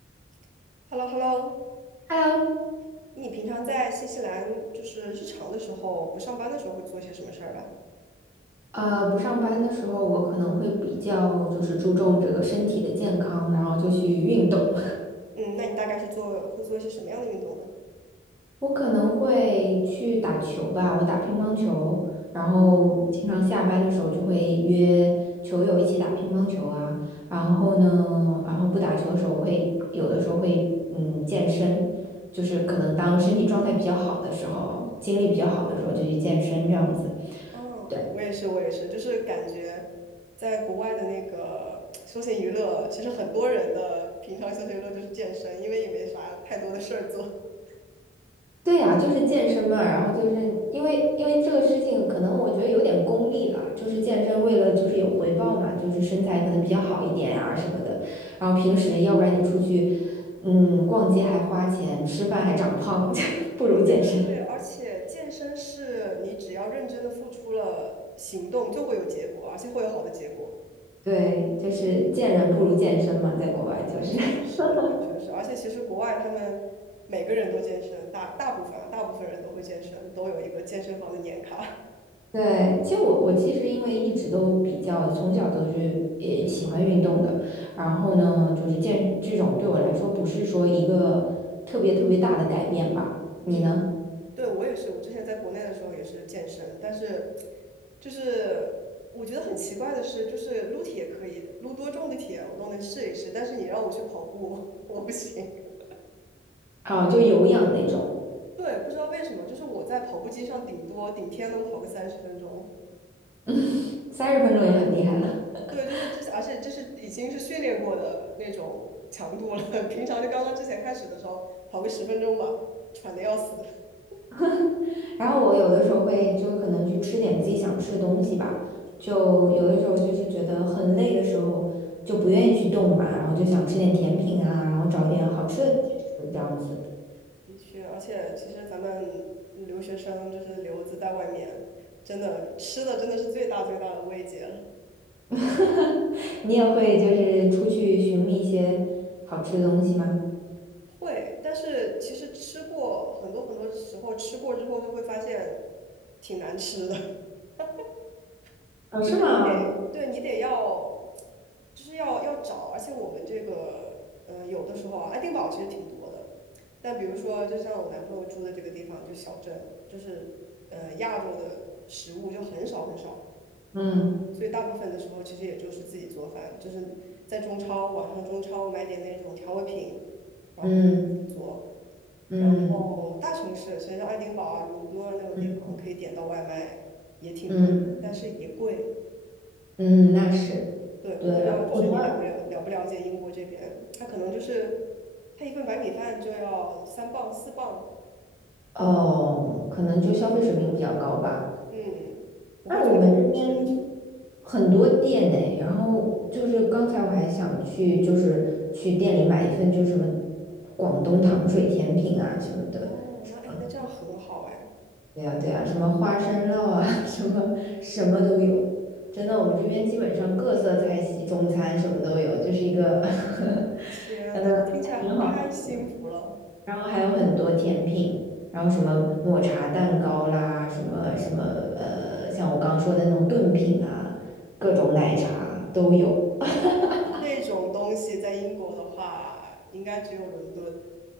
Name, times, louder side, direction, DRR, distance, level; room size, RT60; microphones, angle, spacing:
voice 1, 0.9-1.5 3.2-7.7 15.3-17.7 22.7-23.0 37.5-39.9 40.4-47.3 63.9-70.5 73.9-76.6 77.1-81.8 93.5-93.8 94.4-97.3 98.0-98.7 99.1-105.5 108.6-112.7 115.7-121.4 121.7-122.6 123.0-123.7 135.2-135.7 137.5-139.2 139.6-141.6 142.1-144.6 151.0-155.6 156.2-157.1 157.6-157.9 159.0-160.9 161.8-163.9 164.3-166.3 166.8-170.3 170.7-171.6 171.9-173.2 174.4-177.0 177.3-180.0 180.6-180.8 181.1-181.6 182.4-186.8 187.2-187.7 188.0-188.9 191.0-194.7 195.4-197.8 201.7-202.3 202.6-203.0 203.6-203.7 212.8-214.7 223.9-226.4 237.2-240.7, right 2 dB, 45° right, 4 dB, 0.5 m, -32 dB
voice 2, 2.1-2.4 8.7-15.0 18.6-22.0 22.3-25.1 25.4-26.9 27.3-29.7 29.9-31.8 32.3-37.6 37.9-38.0 48.6-64.2 71.1-74.9 82.3-91.2 91.7-93.1 93.5-93.8 106.8-108.1 113.5-115.3 115.9-116.0 124.3-128.5 129.0-131.7 132.1-135.7 136.2-136.6 145.3-148.8 149.3-150.2 158.9-159.6 173.7-174.1 180.6-181.1 182.3-182.8 187.5-187.9 189.8-190.6 191.2-192.1 198.7-201.4 202.7-203.7 204.4-208.5 208.7-210.1 210.8-212.9 213.5-213.6 215.2-218.6 219.1-224.6 225.0-225.3 225.6-225.8 226.7-228.2 228.5-234.1 234.6-237.2, equal, 15° right, -4 dB, 1.0 m, -22 dB
4.3 x 3.2 x 3.4 m, 1.5 s
head